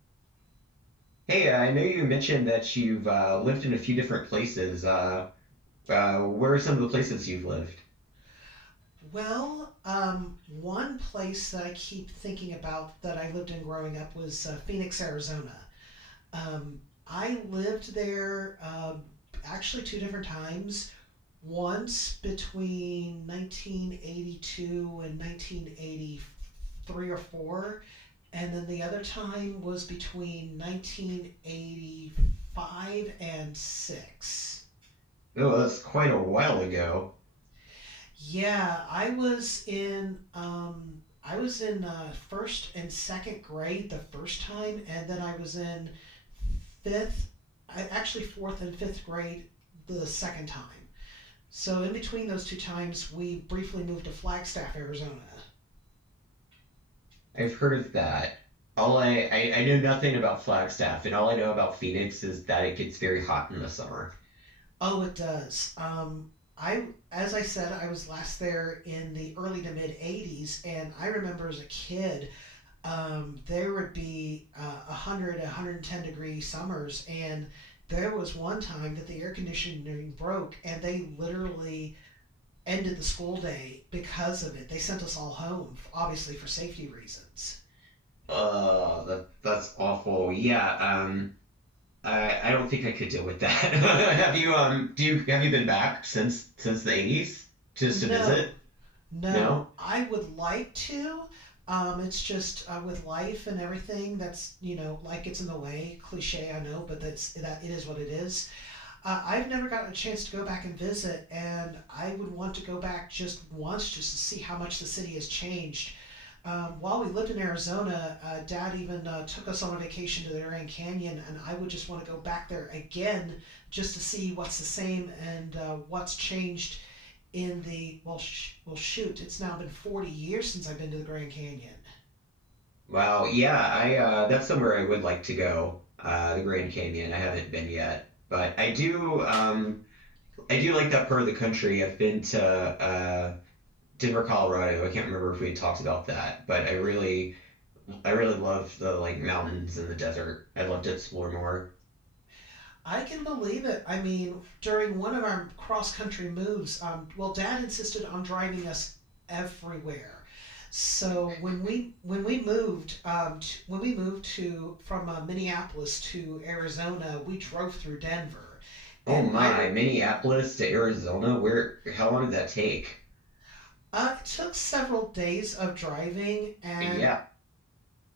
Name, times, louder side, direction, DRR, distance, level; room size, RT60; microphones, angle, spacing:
voice 1, 1.3-5.2 5.9-7.7 35.4-37.1 57.3-58.3 58.8-64.1 88.3-91.3 92.0-97.4 97.8-98.4 99.3-99.6 132.9-138.0 138.3-139.7 140.5-143.3 144.0-147.3 147.9-151.6 169.1-172.9 176.8-177.1, right 1 dB, 50° right, -5 dB, 0.7 m, -26 dB
voice 2, 8.2-8.7 9.0-16.8 17.1-19.1 19.4-21.0 21.4-26.3 26.9-28.1 28.3-32.3 32.5-34.6 37.6-41.0 41.2-46.6 46.8-47.2 47.7-49.4 49.7-55.5 64.4-64.5 64.8-66.2 66.6-72.6 72.8-82.1 82.7-87.5 97.9-98.5 99.1-131.9 139.3-139.5 152.3-158.9 159.3-169.7 173.4-173.7 173.9-177.1, right 2 dB, 25° right, -4 dB, 1.1 m, -34 dB
2.6 x 2.3 x 2.5 m, 0.32 s
head